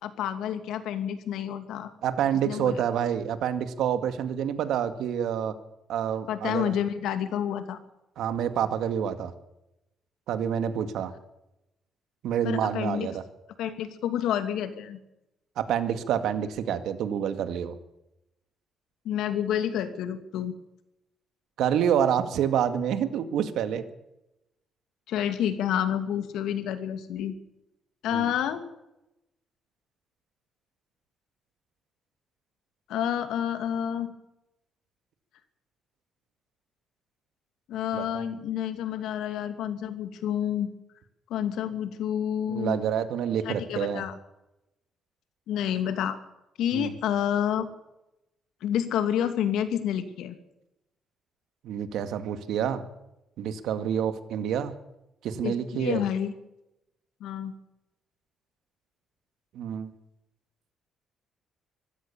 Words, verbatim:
अब पागल है क्या, अपेंडिक्स नहीं होता। उसने अपेंडिक्स होता बोला है भाई, अपेंडिक्स का ऑपरेशन तुझे नहीं पता कि अ, अ, पता है अगर। मुझे, मेरी दादी का हुआ था। हाँ मेरे पापा का भी हुआ था, तभी मैंने पूछा, मेरे पर दिमाग में आ गया था। अपेंडिक्स, अपेंडिक्स को कुछ और भी कहते हैं। अपेंडिक्स को अपेंडिक्स से कहते हैं, तो गूगल कर लियो। मैं गूगल ही करती हूँ, रुक तू। कर लियो और आपसे बाद में तू पूछ पहले। चल ठीक है, हाँ मैं पूछती हूँ, भी नहीं कर रही हूँ इसलिए। आ, हम्म, आ, आ, आ, आ, बता। नहीं समझ आ रहा यार, कौन सा पूछूं, कौन सा पूछूं। लग रहा है तूने लिख अच्छा ठीक है, रखे हैं। बता। नहीं बता कि हम्म, डिस्कवरी ऑफ इंडिया किसने लिखी है। ये कैसा पूछ दिया। डिस्कवरी ऑफ इंडिया किसने लिखी हिस्ट्री है है? भाई। हाँ। हम्म,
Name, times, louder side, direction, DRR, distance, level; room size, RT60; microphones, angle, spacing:
voice 1, 0.0-1.9 2.4-2.8 6.3-7.8 12.4-13.1 13.6-15.0 19.0-20.5 25.1-27.3 28.0-28.6 32.9-34.1 37.7-40.7 41.3-42.8 43.4-44.2 45.5-46.2 46.6-47.7 48.6-50.3 55.4-56.3 57.2-57.5, left 9 dB, 85° left, 9 dB, 2.6 m, -29 dB
voice 2, 2.0-5.5 5.9-6.8 8.2-9.3 10.3-11.1 12.2-13.2 15.6-17.7 21.6-23.8 28.1-28.3 37.9-38.3 42.5-44.0 46.7-46.9 51.6-52.8 53.4-54.8 55.2-56.0 59.5-59.9, right 9 dB, 75° right, 9 dB, 2.1 m, -28 dB
25.0 x 16.0 x 7.1 m, 0.90 s
cardioid pair, 170°, 0 cm